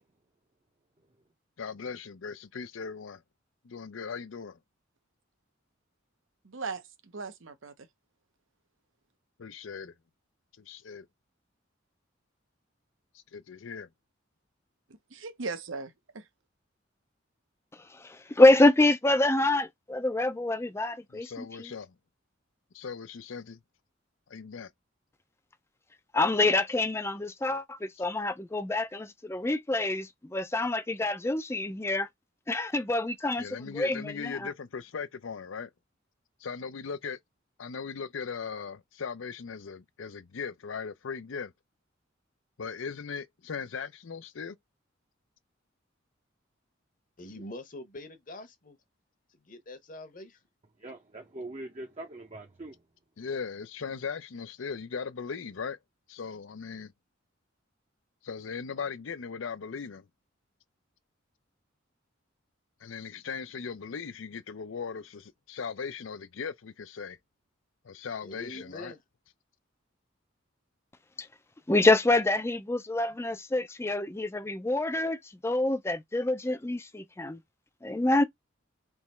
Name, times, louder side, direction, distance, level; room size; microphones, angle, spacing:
voice 1, 1.6-3.2 3.6-4.6 9.4-9.9 10.6-11.1 13.3-13.9 21.1-21.9 22.7-23.6 24.3-24.7 33.4-35.7 36.4-37.2 37.6-41.5 42.6-44.6 53.2-55.8 56.1-56.9 58.2-60.1 62.8-67.2 67.8-68.9, left 5 dB, 80° left, 0.5 m, -38 dB
voice 2, 6.4-7.7 15.1-16.2, right 4 dB, 80° right, 0.8 m, -38 dB
voice 3, 17.9-21.4 26.1-32.1 32.5-33.4 33.7-34.5 71.2-71.3 71.7-77.4 77.8-78.2, left 2 dB, 15° left, 0.4 m, -26 dB
voice 4, 47.2-48.8 49.4-50.4 68.2-69.0, left 1 dB, 40° left, 0.9 m, -44 dB
voice 5, 50.8-52.8, right 2 dB, 35° right, 0.7 m, -42 dB
3.5 x 3.0 x 4.2 m
head